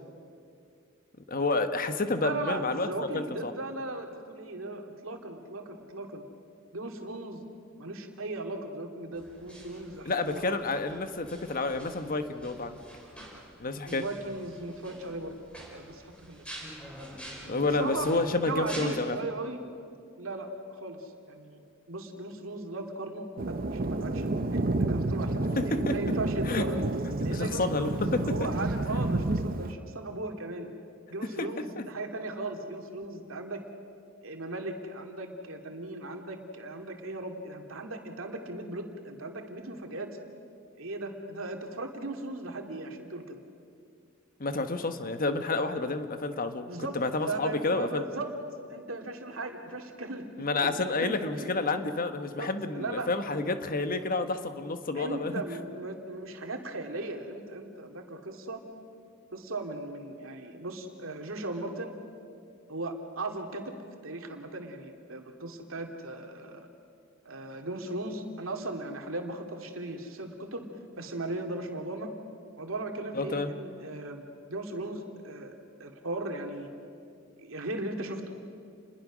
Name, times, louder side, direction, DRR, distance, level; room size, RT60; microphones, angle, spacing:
voice 1, 1.3-2.9 3.1-3.5 10.0-12.8 13.6-14.0 17.4-19.2 25.6-26.0 26.4-26.6 27.3-28.2 31.8-31.9 44.4-48.0 50.4-55.3 73.1-73.5, left 3 dB, 45° left, 8 dB, 1.3 m, -29 dB
voice 2, 2.2-6.2 6.7-7.4 7.8-10.6 13.8-15.4 15.7-16.5 17.5-19.6 20.2-26.9 27.2-30.7 31.1-33.6 34.2-40.2 40.8-43.4 46.7-48.3 48.7-50.2 50.6-51.5 52.4-53.1 54.9-58.6 59.3-61.9 62.7-63.8 64.0-66.6 67.2-70.7 71.0-72.1 72.6-75.5 75.8-76.7 77.4-78.5, right 2 dB, 80° right, 3 dB, 2.5 m, -37 dB
sound 1, 9.1-19.0, equal, 5° left, 4.4 m, -47 dB
Thunder, 23.4-29.7, right 2 dB, 45° right, 0.9 m, -30 dB
29.5 x 21.0 x 6.3 m, 2.4 s
head